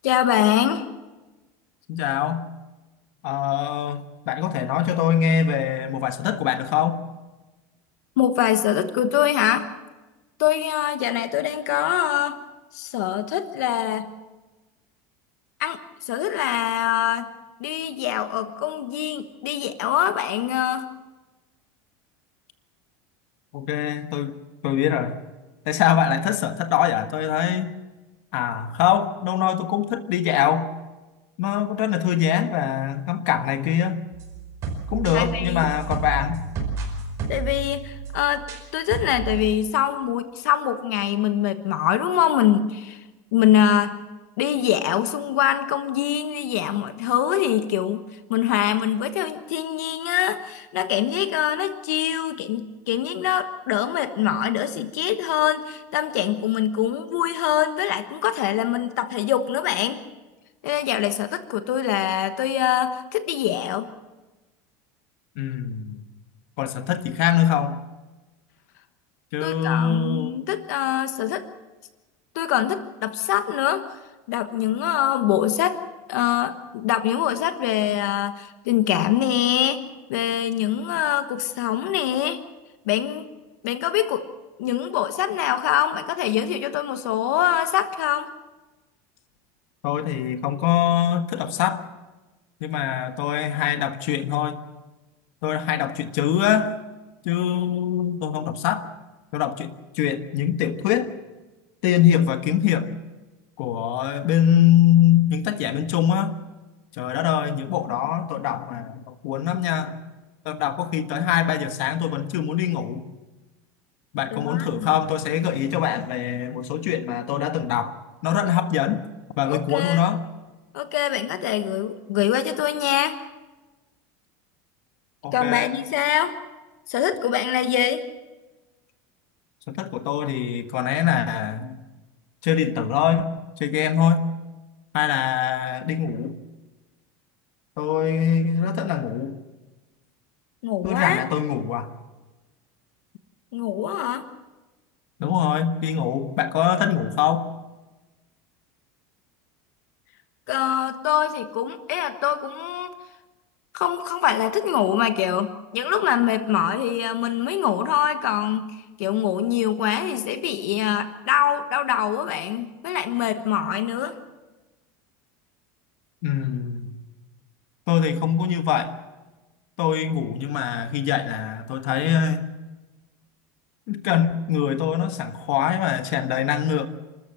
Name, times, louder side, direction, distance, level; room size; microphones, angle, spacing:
voice 1, 0.0-0.9 8.2-9.7 10.4-12.4 12.7-14.1 15.6-17.3 17.6-20.9 35.1-35.7 37.3-38.4 38.7-43.0 43.3-43.9 44.4-48.0 48.3-60.0 60.6-63.9 69.4-71.4 72.3-74.0 74.3-75.8 76.1-79.8 80.1-82.4 82.9-83.3 83.6-84.3 84.6-88.3 114.3-114.9 119.4-120.0 120.7-123.2 125.3-126.4 126.9-128.0 140.6-141.2 143.5-144.3 150.5-152.9 153.7-158.6 159.0-164.2, left 12 dB, 90° left, 1.3 m, -24 dB
voice 2, 1.9-2.4 3.2-7.0 23.5-24.4 24.6-25.2 25.6-27.7 28.3-30.7 31.4-34.0 34.9-36.4 65.4-66.0 66.6-67.8 69.3-70.3 89.8-91.8 92.6-94.6 95.4-96.7 97.2-98.9 99.3-101.1 101.8-102.9 103.6-106.4 106.9-110.0 110.4-113.1 114.1-117.9 118.2-119.0 119.4-120.2 125.2-125.7 129.7-131.8 132.4-134.2 134.9-136.4 137.8-139.4 140.8-141.9 145.2-147.5 166.2-167.0 167.9-168.9 169.8-172.5 173.9-176.9, left 10 dB, 65° left, 1.4 m, -23 dB
sound 1, 34.1-38.6 38.9-39.3, right 4 dB, 35° right, 5.2 m, -31 dB
30.0 x 13.5 x 7.5 m
cardioid pair, 170°, 9 cm